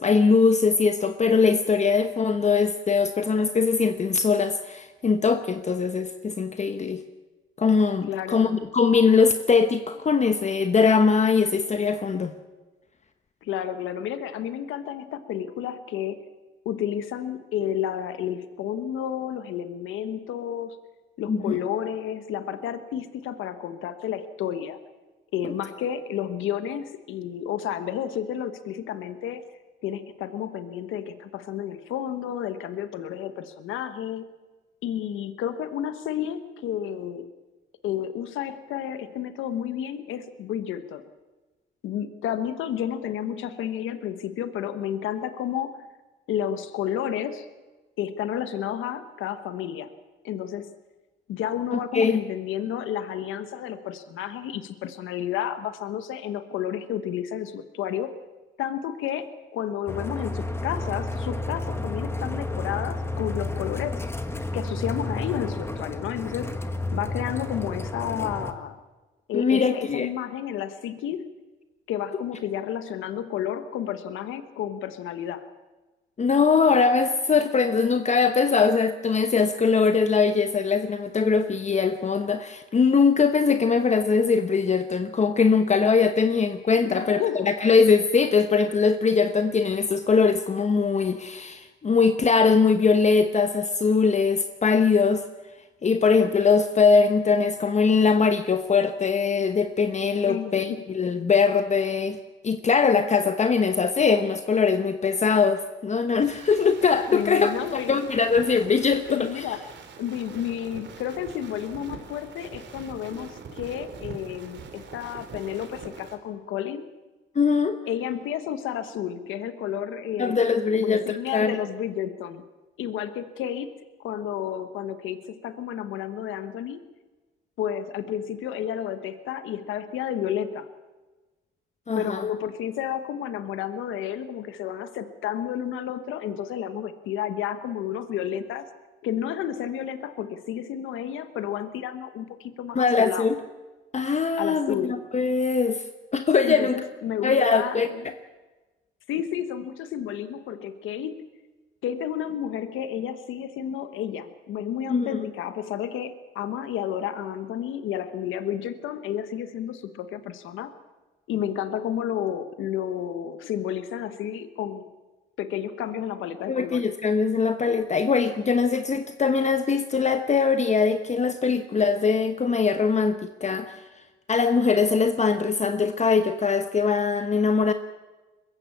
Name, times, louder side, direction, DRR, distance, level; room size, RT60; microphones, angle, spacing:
voice 1, 0.0-7.0 7.6-12.3 21.3-21.6 51.9-52.2 69.3-70.1 76.2-95.2 95.8-102.2 102.4-109.5 117.3-117.8 120.2-121.5 131.9-132.2 142.7-143.4 143.9-145.8 146.1-146.8 147.2-147.9 154.9-155.1 166.5-173.8 174.3-177.7, left 5 dB, 35° left, 9 dB, 1.0 m, -21 dB
voice 2, 8.1-8.6 13.4-16.2 16.6-20.8 21.2-24.8 25.3-29.4 29.8-34.2 34.8-37.3 37.8-41.0 41.8-45.8 46.3-47.5 48.0-49.9 50.2-50.7 51.3-58.1 58.6-64.0 64.5-68.8 69.3-71.3 71.9-75.5 86.8-87.5 100.3-100.8 107.1-108.0 109.1-109.6 110.0-116.9 117.9-120.4 120.7-122.4 122.8-123.7 124.0-126.8 127.6-130.7 131.9-138.7 139.0-143.3 144.4-144.9 146.4-148.1 149.1-151.3 151.8-160.7 161.3-164.9 165.4-166.9, left 10 dB, 85° left, 11 dB, 1.2 m, -31 dB
sound 1, 59.9-68.5, left 2 dB, 10° left, 1.6 m, -31 dB
sound 2, 106.2-116.2, right 5 dB, 65° right, 3.3 m, -43 dB
21.5 x 15.5 x 8.5 m, 1.2 s
cardioid pair, 90°, 20 cm